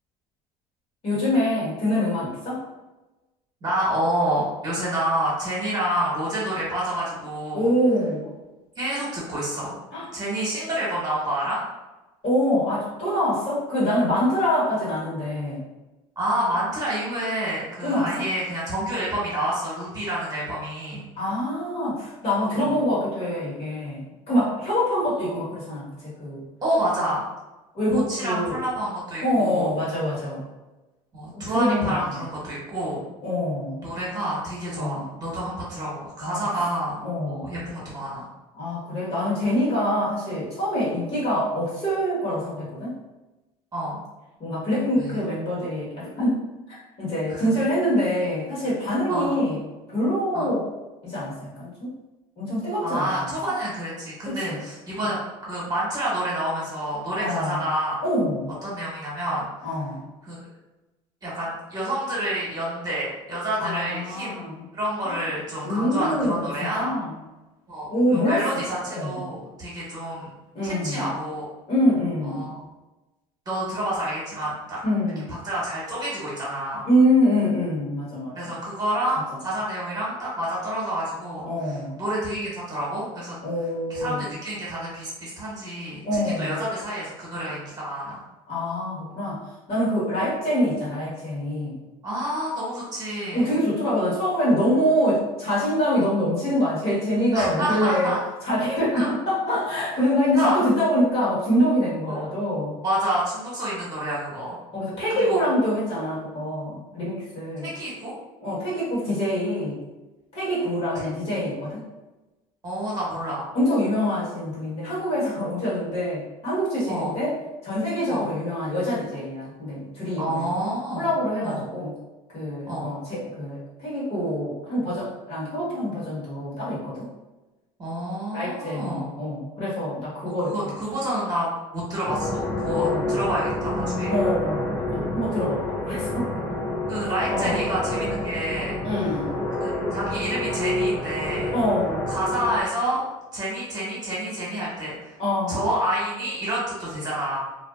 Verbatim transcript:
요즘에 듣는 음악 있어? 나, 어, 요새 나 제니랑 로제 노래에 빠져가지고 오, 계속 듣고 있어. 제니 싱글 앨범 나온 거 알아? 오, 아, 또 나왔어? 그 나는 만트라까진 아는데 아, 만트라 이후에 또 그 나왔어? 아예 그냥 정규 앨범이 나왔어. 루비라는 앨범이. 아, 나 아마 들어본 것 같기도 해, 이게. 그 막 협업한 것도 있고 막 그렇잖아. 그치? 그 어, 맞아. 외국 도치랑 그, 콜라보한 것도 어, 있고, 맞아, 맞아. 어, 들어본 것 두아리파랑 같아. 부른 것도 있고, 어, 노래가 되게 좋아. 어, 너도 한번 들어봐. 아, 가사가 어, 어, 예쁜 것도 많아. 아, 그래? 나는 제니가 사실 처음에 인기가 없을 거라고 생각했거든? 어, 뭔가 블랙핑크 왜? 멤버들이 약간 이제 진출을 했는데 사실 어, 반응이 어. 별로이지 않았어, 약간 좀? 엄청 뜨겁진 아, 않았어. 초반에는 그랬지. 근데 그치? 이번에 그 만트라 노래 나오면서 노래 어, 가사가 오, 어떤 내용이냐면 어, 그 약간 여성들의 연대, 여자들의 힘 아, 그런 거를 좀 강조하는 그런 오, 노래야. 진짜? 어, 오, 그리고 멜로디 몰랐어. 어, 자체도 되게 좀 음, 캐치하고 음, 어, 음, 너 들어봐서 알겠지만 딱 이렇게 음, 박자가 잘 쪼개지고 있잖아. 음, 음, 음, 맞아, 맞아. 그래서 그거랑 진짜. 가사 내용이랑 딱 맞아 떨어져가지고 어, 노래 되게 괜찮더라고. 그래서 이렇게 오, 사람들이 느끼는 게 다들 비슷비슷한지 특히 또 어, 여자들 사이에서 그 노래가 인기가 많아. 아, 그렇구나. 나는 그 라이크 제니 있잖아, 라이크 제니. 아, 너무 어, 좋지. 되게 좋더라고. 난 처음에는 너무 자신감이 너무 넘치는 거야. 제, 제니가 뭐길래 자기를 그런가 했는데 자꾸 듣다 보니까 막 중독이 되는 거야, 어, 나도. 맞아. 중독성 있는 노래야, 그거. 어, 그래서 그리고 패기구랑도 했잖아, 그거. 리믹스. 패기구? 어, 패기구 디제이. 패기구라는 디제이 있거든? 어, 나 몰라. 엄청 유명하신 분인데, 한국에서 오셨는데, 한국 어, 출신인데, 전 어, 세계적으로 유명한 여자 디제이야. 근데 둘이 이번에 어, 콜라보를 어, 해가지고, 그, 어, 어, 제, 그, 패기구 한 버전랑 협업한 버전도 따로 있거든? 라이크 제니. 어. 어, 그래서 나 어, 그거 그거, 이렇게, 그 버전은 나 못 들어봤어. 그거 들어봐야겠다, 나중에. 어, 그러니까 한번 들어봐봐. 그래서, 그 라이크 어, 제니가 재밌는 게, 응, 그 자기 이름이 제니인데, 어, 가사에서 제니, 제니, 제니, 제니 할 때, 어. 저 아이니? 이런 뜻도 되잖아.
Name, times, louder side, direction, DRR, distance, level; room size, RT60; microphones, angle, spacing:
voice 1, 1.0-2.7 7.5-8.3 9.9-10.1 12.2-15.7 17.8-18.3 21.2-26.4 27.7-28.6 29.2-30.4 31.3-32.2 33.2-33.8 34.7-35.1 36.2-36.4 37.0-37.5 38.6-43.0 44.4-49.6 49.9-50.7 51.0-52.0 52.4-53.3 54.2-54.6 57.2-57.6 58.0-58.6 59.6-60.0 63.6-64.6 65.0-65.2 65.6-67.1 67.9-69.3 70.5-71.1 71.7-72.5 74.8-75.3 76.9-78.5 81.4-82.0 83.4-84.3 86.0-86.6 88.5-89.4 89.7-91.8 93.3-98.1 98.4-102.8 104.7-107.7 108.4-109.8 110.3-111.8 113.5-120.5 120.9-122.0 122.3-127.0 128.3-130.7 132.6-133.2 134.1-136.3 137.3-137.7 138.8-139.3 141.5-142.1 145.2-145.6, left 1 dB, 45° left, -7 dB, 1.4 m, -25 dB
voice 2, 3.6-7.6 8.8-9.7 10.1-11.6 16.2-21.0 22.6-22.7 24.3-24.4 26.6-27.2 27.9-29.7 31.1-33.0 33.8-38.3 43.7-44.0 44.9-45.2 47.3-47.4 49.1-49.4 50.3-50.5 52.8-57.9 58.6-59.8 60.2-60.4 61.2-64.3 64.7-66.9 67.7-70.3 70.6-71.4 72.3-72.7 73.4-74.8 75.4-76.8 78.3-83.4 83.9-88.2 92.0-93.4 95.9-96.0 97.3-98.2 98.9-99.3 100.3-100.6 102.1-102.2 102.8-104.5 105.2-105.4 107.6-108.1 112.6-113.4 116.9-117.2 118.1-118.2 120.2-121.0 121.4-121.6 122.7-122.8 127.8-129.1 130.4-134.1 136.9-138.8 139.0-139.1 139.6-141.5 142.1-143.0 143.3-145.2 145.5-147.4, right 1 dB, 30° right, -7 dB, 1.2 m, -28 dB
sound 1, 132.1-142.6, left 1 dB, 15° left, 0.5 m, -28 dB
2.6 x 2.1 x 2.4 m, 1.1 s
supercardioid pair, 95°, 14 cm